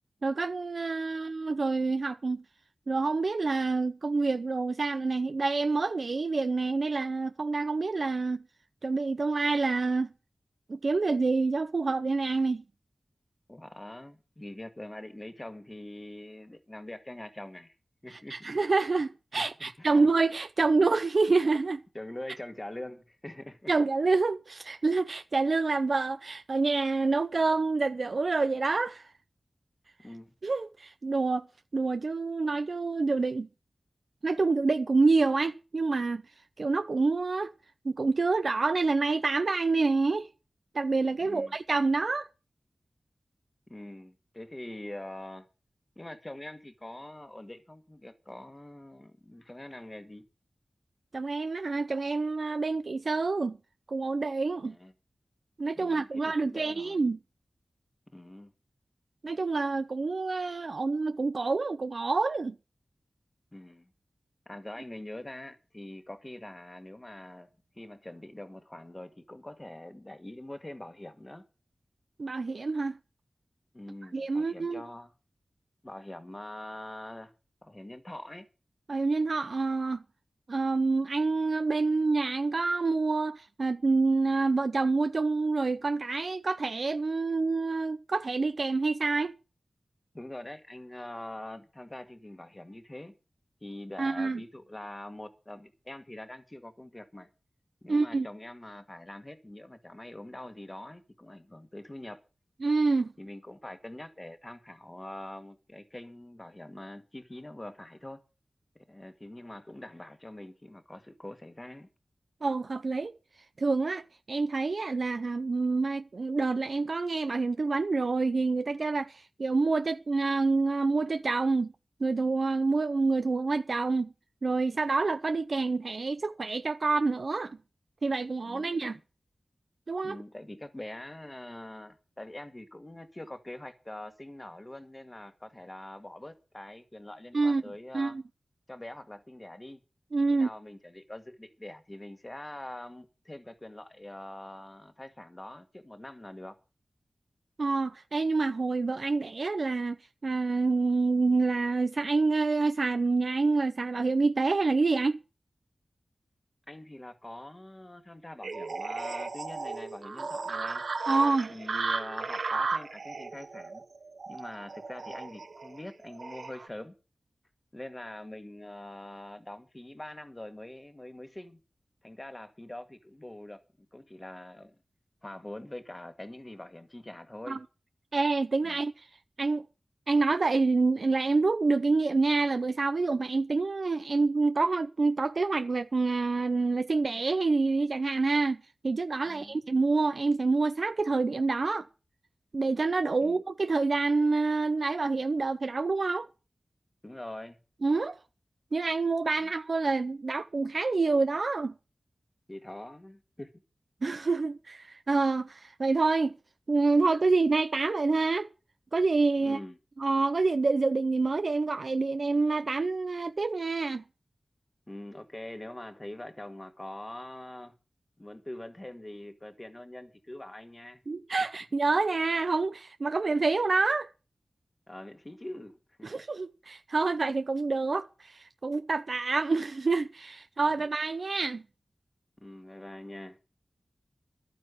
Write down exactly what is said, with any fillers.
Rồi các ơ, rồi học rồi hông biết là công việc đồ sao nữa này. Đây em mới nghỉ việc nè, nên là không đang không biết là chuẩn bị tương lai là, ừm, kiếm việc gì cho phù hợp đây này anh này. Ủa, nghỉ việc rồi mà định lấy chồng thì định làm việc cho nhà chồng à? Chồng nuôi, chồng nuôi. Chồng nuôi, chồng trả lương. Chồng trả lương, l trả lương làm vợ ở nhà nấu cơm, giặt giũ đồ vậy đó. Ừm. Đùa, đùa chứ nói chứ dự định nói chung dự định cũng nhiều anh, nhưng mà, kiểu, nó cũng, ơ, cũng chưa rõ nên là nay tám với anh đây nè, đặc biệt là cái vụ Ừm. lấy chồng đó. Ừm, thế thì, ờ nhưng mà chồng em thì có ổn định không? Công việc có chồng em làm nghề gì? Chồng em á hả? Chồng em, ơ, bên kỹ sư, cũng ổn định. À. Nói chung là Ừm, cũng thế thì lo được cũng cho đỡ rồi. em. Ừm. Nói chung là cũng, ơ, ổn cũng cũng, cũng ổn. Ừm. À, giờ anh mới nhớ ra á, thì có khi là nếu mà khi mà chuẩn bị được một khoản rồi thì cũng có thể để ý mua thêm bảo hiểm nữa. Bảo hiểm hả? Bảo Ừm, hiểm, bảo hiểm ưm cho bảo hiểm, à, bảo hiểm nhân thọ ấy. Bảo hiểm nhân thọ, ờ, ờm, anh bên nhà anh có mua, ờ, ừm, ờ, vợ chồng mua chung rồi con cái có thể, ưm, ơ, có thể đi kèm hay sao anh? Đúng rồi đấy, anh, ờ, tham gia chương trình bảo hiểm như thế. Thì để À. ví dụ là một ờ, em thì là đang chưa có công việc mà, nếu mà Ừm. chồng em mà phải làm hết thì nhỡ mà chả may ốm đau gì đó ấy, thì cũng ảnh hưởng tới thu nhập. Ừm. Thì mình cũng phải cân nhắc để tham khảo, ờ, một cái kênh bảo hiểm mà chi phí nó vừa phải thôi. Để thế nhưng mà cũng đảm bảo cho mình khi mà có sự cố xảy ra ấy. Ờ, hợp lý. Thường á, em thấy á là, hà, ừm, mai ừm, đợt là em có nghe bảo hiểm tư vấn rồi thì người ta kêu là, kiểu, mua cho, ờ, ờ, mua cho chồng, người thù ờ, mua người thù hưởng là chồng, rồi sau đó là có đi kèm thẻ sức khỏe cho con nữa, thì vậy cũng ổn Ừm. anh nhỉ? Đúng không? Ừm, tại vì các bé, à tại vì em thì cũng, ơ, chưa có kế hoạch, ờ, sinh nở luôn nên là có thể là bỏ bớt cái quyền lợi liên quan Ừm, tới, ơ, ừm. cho bé hoặc là sinh đẻ đi. Khi Ừm. nào mình chuẩn bị có dự định đẻ thì mình sẽ, a, thêm cái quyền lợi, ờ, thai sản đó trước một năm là được. Ờ, ê, nhưng mà hồi vợ anh đẻ á là, à, là sao anh, ơ, xài nhà anh là xài bảo hiểm y tế hay là cái gì anh? Anh thì là có tham gia bảo hiểm, ờ, tư nhân này này, bảo hiểm nhân thọ này này, Ờ. thì, ờ, họ có thêm cả chương trình thai sản. Nhưng mà thực ra thì anh thì cũng không biết, anh mua hơi sớm, nên là mình, ờ, đóng phí ba năm rồi mới mới mới sinh, thành ra là phí đó thì cũng bù được, cũng chỉ là hòa vốn với cả cái những gì bảo hiểm chi trả Ờ. thôi. Ê, tính ra Ừm. anh anh anh nói vậy là em rút được kinh nghiệm nha, là bữa sau ví dụ mà em tính em có h có kế hoạch là, à, là sinh đẻ hay gì đi chẳng hạn ha, thì trước đó là Ừm. em sẽ mua em sẽ mua sát cái thời điểm đó, để cho nó đủ Ừm. cái thời gian, ơ, ấy bảo hiểm đỡ phải đóng, đúng hông? Đúng rồi. Ừm, như anh mua ba Ừm. năm thôi là đóng cũng khá nhiều rồi đó. Thì đó. Ờ, vậy thôi, ừm, thôi có gì nay tám vậy thôi ha, có gì, Ừm. ờ, có gì định dự định gì mới thì em gọi điện em, a, tám, a, tiếp nha. Ừm, ô kê, nếu mà thấy vợ chồng mà có muốn tư vấn thêm gì về tiền hôn nhân thì cứ bảo anh nha. Nhớ nha, hông mà có miễn phí hông đó? Ờ, miễn phí chứ. Thôi vậy thì cũng được, cũng tạm tạm. Thôi bye Ừm. bye nha. Ừm, bye bye nha.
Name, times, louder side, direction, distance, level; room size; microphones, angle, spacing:
voice 1, 0.2-2.4 2.9-8.4 8.8-10.1 10.7-12.6 18.1-21.8 23.7-29.1 30.4-31.5 31.7-33.5 34.2-36.2 36.6-37.5 37.8-40.3 40.7-42.3 51.1-53.6 53.9-54.7 55.6-57.2 59.2-62.6 72.2-73.0 74.1-74.8 78.9-80.0 80.5-89.3 94.0-94.4 97.9-98.3 102.6-103.1 112.4-113.1 113.6-121.7 122.0-124.1 124.4-127.6 128.0-129.0 129.9-130.2 137.3-137.6 137.9-138.2 140.1-140.5 147.6-150.0 150.2-155.2 161.1-161.5 177.5-177.6 178.1-179.1 179.4-179.6 180.1-188.6 188.8-191.8 192.5-196.3 197.8-198.2 198.7-201.7 204.0-206.3 206.7-208.5 208.9-209.6 210.0-214.0 221.1-224.1 226.0-231.6, right 3 dB, 65° right, 0.6 m, -27 dB
voice 2, 13.5-17.7 18.0-18.6 19.3-20.1 21.9-23.7 30.0-30.3 41.2-41.6 43.7-45.5 46.0-50.3 54.6-54.9 55.8-57.0 58.1-58.5 63.5-63.9 64.5-67.5 67.8-71.4 73.7-75.1 75.8-77.3 77.6-78.5 90.1-93.1 93.6-97.3 97.8-102.2 103.2-108.2 108.8-111.9 128.4-129.0 130.0-138.2 138.7-139.8 140.3-146.6 156.7-160.8 161.5-163.8 164.3-167.0 167.7-171.6 172.0-173.6 173.9-174.8 175.2-177.6 178.6-178.8 189.3-189.6 193.2-193.4 197.0-197.6 199.4-199.5 202.5-203.5 209.4-209.8 214.9-217.7 218.2-221.0 224.9-226.2 230.8-230.9 232.4-233.4, left 1 dB, 25° left, 2.0 m, -44 dB
sound 1, 158.4-166.7, right 4 dB, 85° right, 1.3 m, -35 dB
12.0 x 9.0 x 7.1 m
wide cardioid pair, 75°, 0 cm